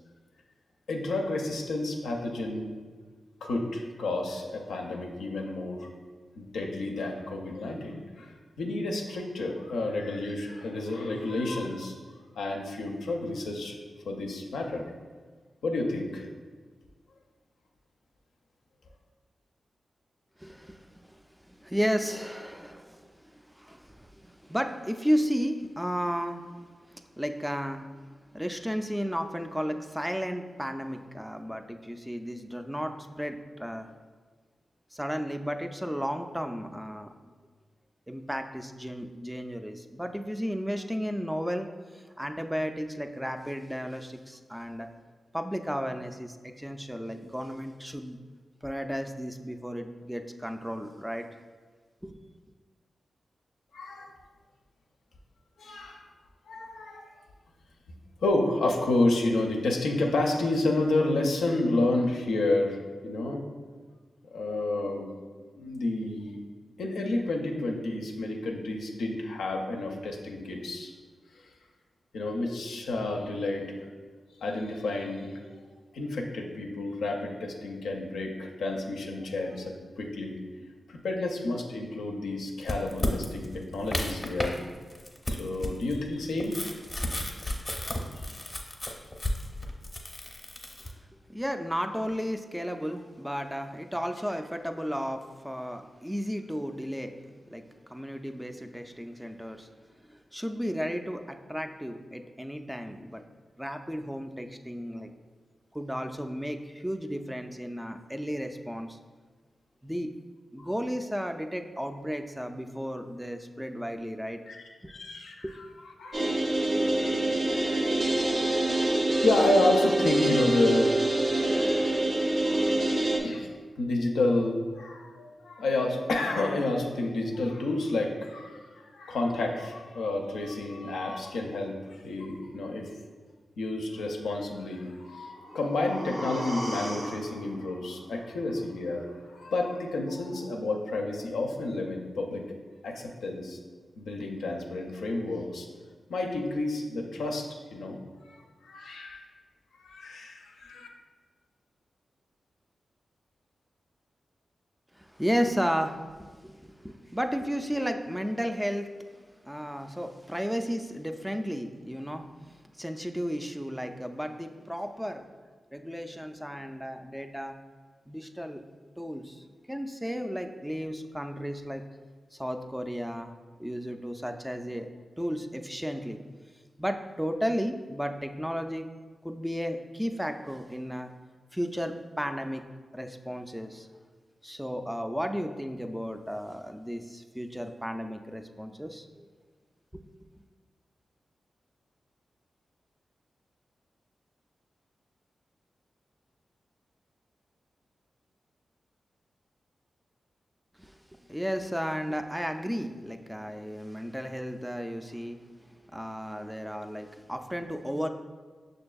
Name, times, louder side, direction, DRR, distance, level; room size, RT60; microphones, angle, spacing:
voice 1, 0.9-2.7 3.4-5.9 6.4-11.9 12.4-13.8 14.0-14.9 15.6-16.3 53.7-54.1 55.6-56.0 56.5-57.1 58.2-63.4 64.3-65.1 65.6-66.4 66.8-70.9 72.1-73.8 74.4-75.5 75.9-80.4 80.9-84.6 85.3-86.7 88.8-88.9 110.6-110.7 114.5-115.7 116.0-116.3 118.1-119.0 119.2-120.9 121.3-121.9 122.4-122.7 123.2-132.9 133.6-139.0 139.3-142.4 142.8-143.6 144.0-145.7 146.1-148.4 148.6-149.3 149.8-150.9, left 2 dB, 90° left, 1 dB, 0.4 m, -30 dB
voice 2, 20.4-27.9 28.3-33.9 34.9-37.3 38.1-44.9 45.3-48.2 48.6-51.3 52.0-52.2 91.3-99.7 100.0-103.2 103.6-105.1 105.7-109.0 109.8-110.1 110.5-114.4 114.8-115.0 115.4-115.6 154.9-165.2 165.7-167.6 168.1-168.6 169.0-171.8 172.3-173.3 173.6-174.9 175.2-176.2 176.8-178.9 179.2-181.1 181.5-182.6 182.9-183.9 184.4-189.3 189.9-190.0 200.8-208.1, equal, 5° right, 6 dB, 0.3 m, -34 dB
sound 1, 82.6-84.6 84.9-90.9, left 1 dB, 30° left, 0.6 m, -33 dB
sound 2, 116.1-123.2, right 1 dB, 55° right, 0.6 m, -25 dB
sound 3, 135.1-139.1 139.4-139.5, equal, 80° right, 1.2 m, -39 dB
6.0 x 2.5 x 2.3 m, 1.5 s
cardioid pair, 45°, 0 cm